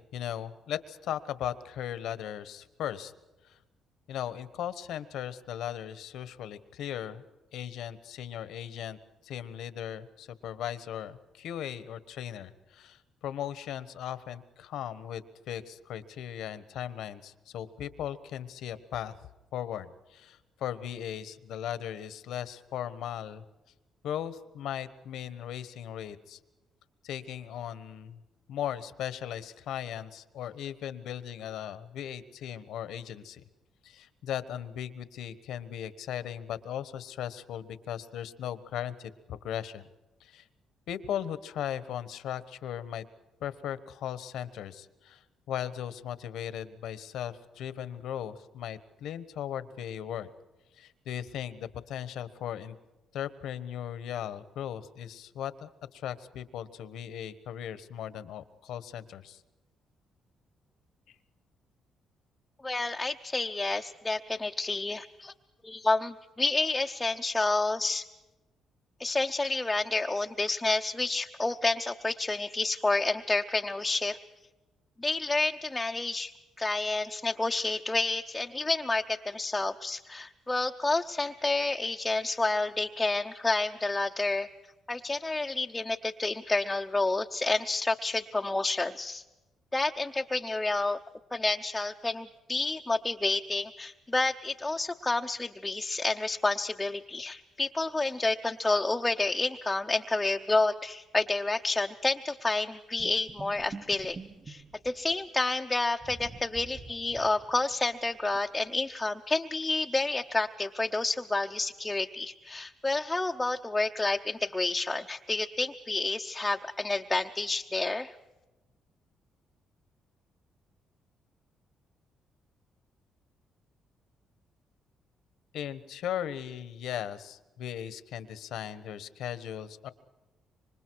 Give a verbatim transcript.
You know, let's talk about career ladders first. You know, in call centers, the ladder is usually clear: agent, senior agent, team leader, supervisor, Q A, or trainer. Promotions often come with fixed criteria and timelines, so people can see a path forward. For V As, the ladder is less formal. Growth might mean raising rates, taking on more specialized clients, or even building a V A team or agency. That ambiguity can be exciting but also stressful because there's no guaranteed progression. People who thrive on structure might prefer call centers, while those motivated by self driven growth might lean toward V A work. Do you think the potential for entrepreneurial growth is what attracts people to V A careers more than all- call centers? Well, I'd say yes, definitely. Um, V A essentials essentially run their own business, which opens opportunities for entrepreneurship. They learn to manage clients, negotiate rates, and even market themselves. Well, call center agents, while they can climb the ladder, are generally limited to internal roles and structured promotions. That entrepreneurial potential can be motivating, but it also comes with risks and responsibility. People who enjoy control over their income and career growth or direction tend to find V A more appealing. At the same time, the predictability of call center growth and income can be very attractive for those who value security. Well, how about work life integration? Do you think V As have an advantage there? In theory, yes, V As can design their schedules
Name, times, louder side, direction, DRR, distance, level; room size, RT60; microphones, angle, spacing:
voice 1, 0.0-3.1 3.4-3.6 4.1-7.2 7.5-9.0 9.2-19.2 19.5-23.4 24.0-26.4 27.0-28.2 28.5-33.4 33.8-39.9 40.2-40.5 40.9-43.0 43.4-50.3 50.7-52.7 53.1-59.4 61.1-61.2 125.5-129.9, left 10 dB, 80° left, 14 dB, 1.3 m, -37 dB
voice 2, 62.6-65.3 65.6-68.0 69.0-74.2 75.0-76.3 76.6-84.5 84.9-89.2 89.7-91.0 91.3-104.2 104.5-118.1, left 2 dB, 15° left, 2 dB, 0.8 m, -29 dB
sound 1, 103.0-105.2 106.0-107.9 108.3-108.4 108.8-108.9, right 4 dB, 35° right, 4.5 m, -46 dB
27.0 x 25.0 x 4.7 m, 1.1 s
cardioid pair, 90°, 0 cm